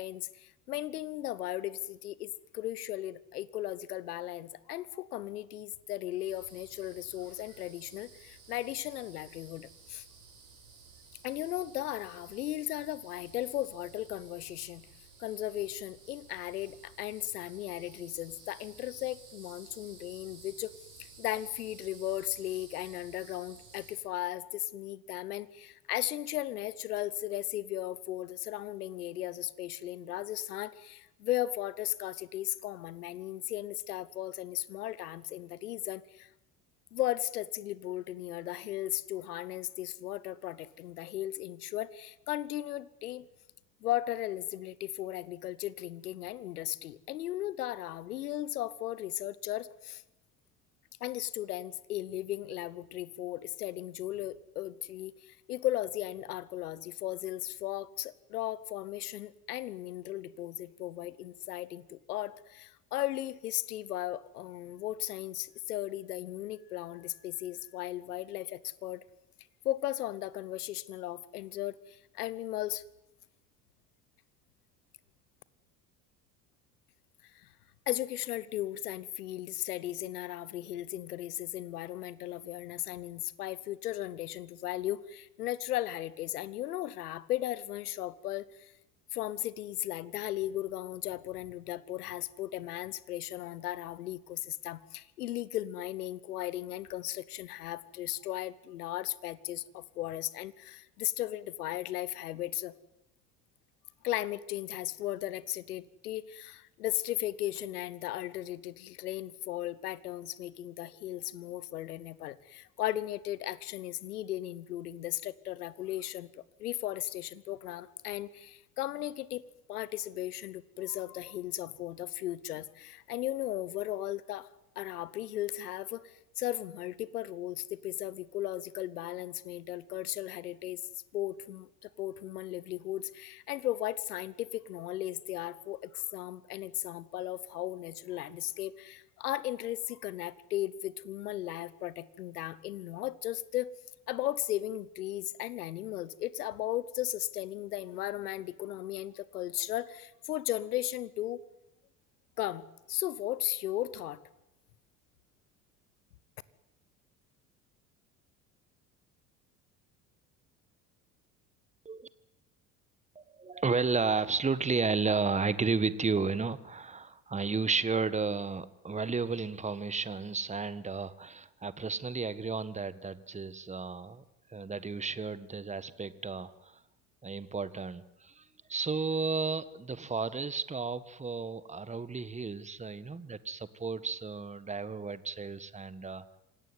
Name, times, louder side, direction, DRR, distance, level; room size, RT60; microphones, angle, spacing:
voice 1, 0.0-10.0 11.2-14.9 15.2-20.7 21.0-36.3 36.9-43.3 43.8-50.0 51.0-69.0 69.6-72.8 77.2-77.5 77.9-88.7 89.1-102.7 104.0-119.4 119.7-124.5 124.8-130.8 131.1-143.7 144.1-151.4 152.4-154.2, left 14 dB, 80° left, 20 dB, 1.1 m, -36 dB
sound 1, 6.2-24.0, right 4 dB, 90° right, 7.2 m, -55 dB
voice 2, 163.1-174.2 174.5-176.8 177.2-186.2, right 4 dB, 15° right, 16 dB, 1.5 m, -33 dB
27.0 x 17.5 x 9.5 m, 0.92 s
hypercardioid pair, 70°, 46 cm